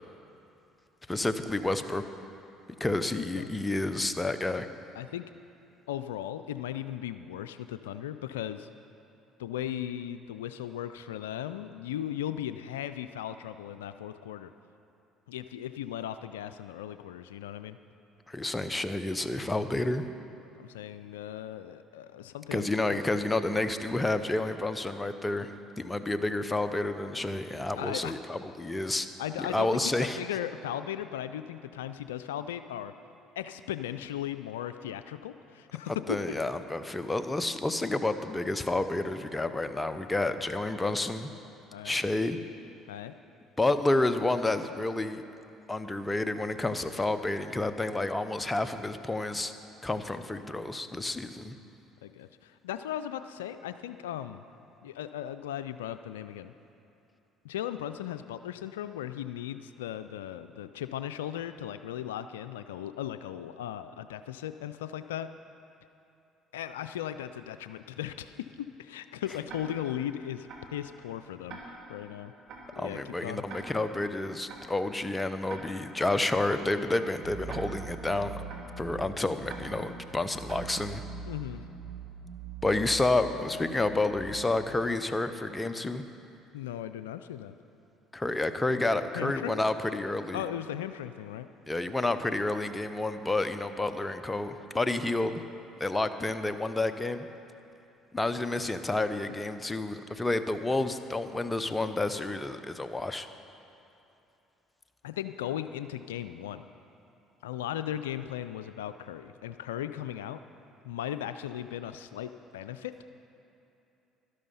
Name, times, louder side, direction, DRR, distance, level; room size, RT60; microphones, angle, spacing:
voice 1, 1.1-2.0 2.8-4.7 18.3-20.0 22.5-29.1 29.4-30.2 35.9-41.3 41.8-42.4 43.6-45.2 45.7-49.5 49.8-51.5 72.8-78.4 78.8-81.0 82.6-86.0 88.1-90.5 91.7-95.3 95.8-97.3 98.1-103.3, left 2 dB, 15° left, 10 dB, 0.8 m, -30 dB
voice 2, 3.1-3.6 4.9-5.2 5.9-8.7 9.4-14.5 15.3-17.8 20.6-23.0 27.8-28.1 29.2-32.9 33.4-36.2 41.7-42.0 42.9-43.1 52.0-54.4 54.8-56.5 57.4-65.3 66.5-72.3 72.7-73.4 81.3-81.6 86.5-87.5 89.1-89.6 90.3-91.5 105.0-106.6 107.4-110.4 110.8-112.9, left 11 dB, 90° left, 11 dB, 0.3 m, -37 dB
Tick-tock, 69.5-81.3, right 3 dB, 65° right, 2.0 m, -48 dB
sound 1, 77.2-84.4, right 5 dB, 90° right, 1.5 m, -43 dB
12.5 x 11.5 x 5.6 m, 2.8 s
hypercardioid pair, 65°, 0 cm